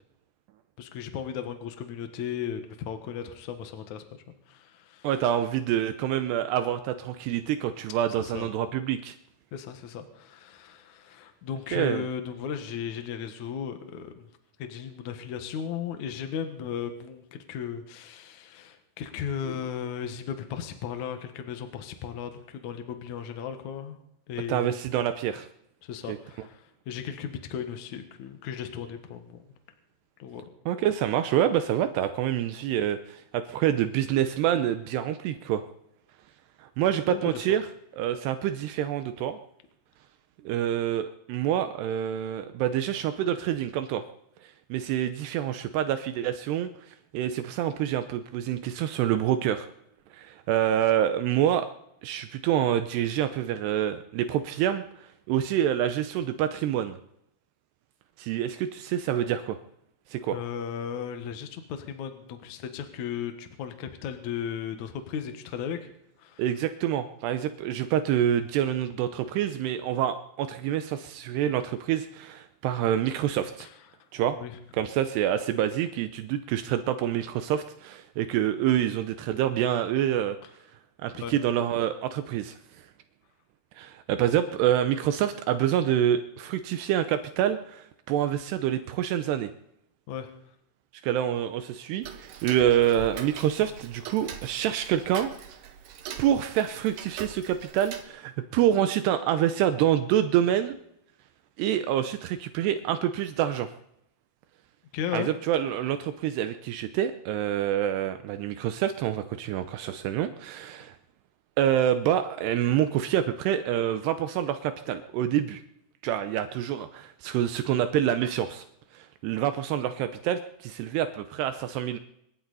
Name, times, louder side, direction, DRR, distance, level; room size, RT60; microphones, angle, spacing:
voice 1, 0.8-5.1 8.2-8.5 9.5-14.3 14.6-24.0 24.3-24.8 25.8-29.5 30.2-30.4 37.1-37.5 60.3-65.9 66.2-66.4 73.6-73.7 74.4-74.6 81.1-81.4 90.1-90.3 104.9-105.3, left 8 dB, 60° left, 7 dB, 2.2 m, -36 dB
voice 2, 5.0-9.2 11.7-12.1 24.5-25.5 26.1-26.2 30.7-35.6 36.6-37.6 37.9-39.4 40.4-44.0 44.4-49.7 50.1-51.7 52.0-57.0 58.2-59.6 60.1-60.4 66.4-73.7 74.1-74.4 74.7-80.4 81.0-82.6 83.8-89.5 91.0-95.3 96.2-100.8 101.6-103.7 105.1-110.9 111.6-115.6 116.0-118.6 118.9-122.0, right 11 dB, 80° right, 9 dB, 2.8 m, -27 dB
Tick-tock, 92.0-98.0, right 8 dB, 65° right, 2.5 m, -42 dB
25.0 x 13.5 x 4.1 m, 0.78 s
omnidirectional pair, 4.9 m